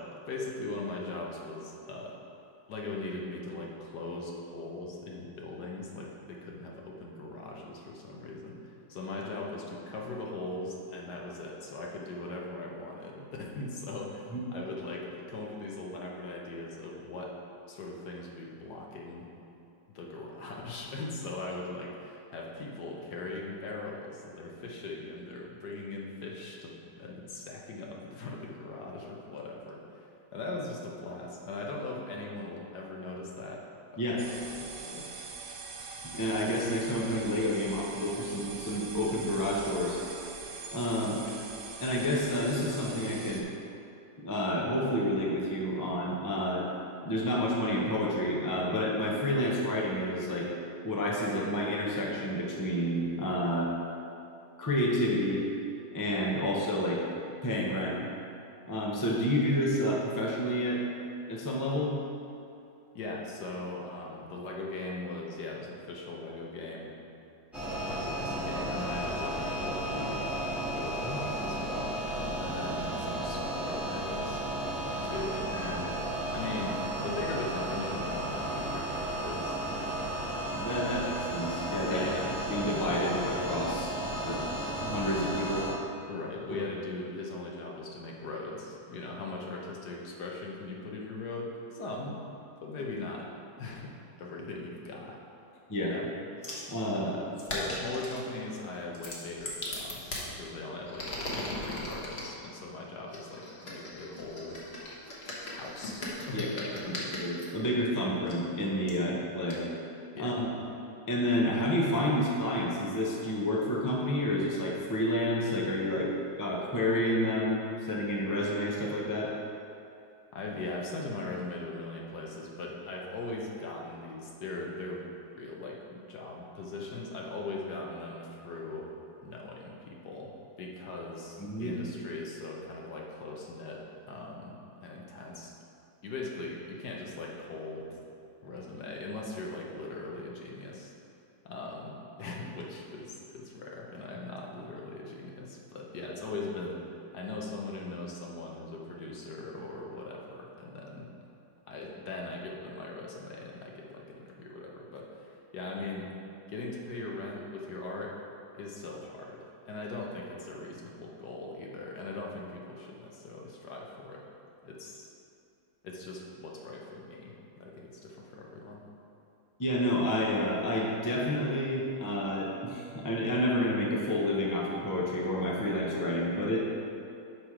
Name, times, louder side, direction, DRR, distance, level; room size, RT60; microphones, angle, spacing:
voice 1, 0.0-2.2 2.7-14.2 14.5-17.3 17.7-19.3 19.9-33.6 34.1-35.0 41.4-41.5 62.9-66.9 67.9-70.2 70.7-74.4 75.0-76.0 76.3-80.0 80.8-81.0 81.9-82.3 86.1-92.2 92.6-93.3 93.6-95.2 95.8-96.1 96.9-101.1 101.6-104.6 105.5-107.1 110.1-110.4 120.3-125.1 125.4-128.9 129.2-135.5 136.0-138.0 138.4-140.9 141.4-146.8 147.1-151.1 151.7-156.1 156.5-158.2 158.5-164.2 164.6-165.1 165.8-168.8, left 2 dB, 70° left, -1 dB, 1.5 m, -40 dB
sound 1, 34.2-43.4, right 4 dB, 80° right, 1.4 m, -43 dB
voice 2, 35.9-40.0 40.7-41.2 41.8-43.5 44.2-46.7 47.0-50.5 50.8-53.7 54.6-55.5 55.9-57.0 57.4-58.0 58.7-60.8 61.3-61.9 71.0-71.2 80.5-81.0 81.3-82.0 82.5-84.4 84.8-85.7 95.7-95.9 96.7-97.1 106.3-106.7 107.1-109.6 110.2-110.5 111.1-116.1 116.4-119.3 131.4-131.7 169.6-176.6, left 1 dB, 25° left, -3 dB, 0.4 m, -30 dB
sound 2, 67.5-85.7, right 1 dB, ahead, 1.2 m, -34 dB
sound 3, 96.4-96.7 97.4-98.2 98.9-100.3 100.8-102.3 103.1-107.5 108.3-108.4 108.9-109.0 109.5-109.6, left 1 dB, 40° left, 1.2 m, -38 dB
6.0 x 5.8 x 4.9 m, 2.6 s
omnidirectional pair, 1.9 m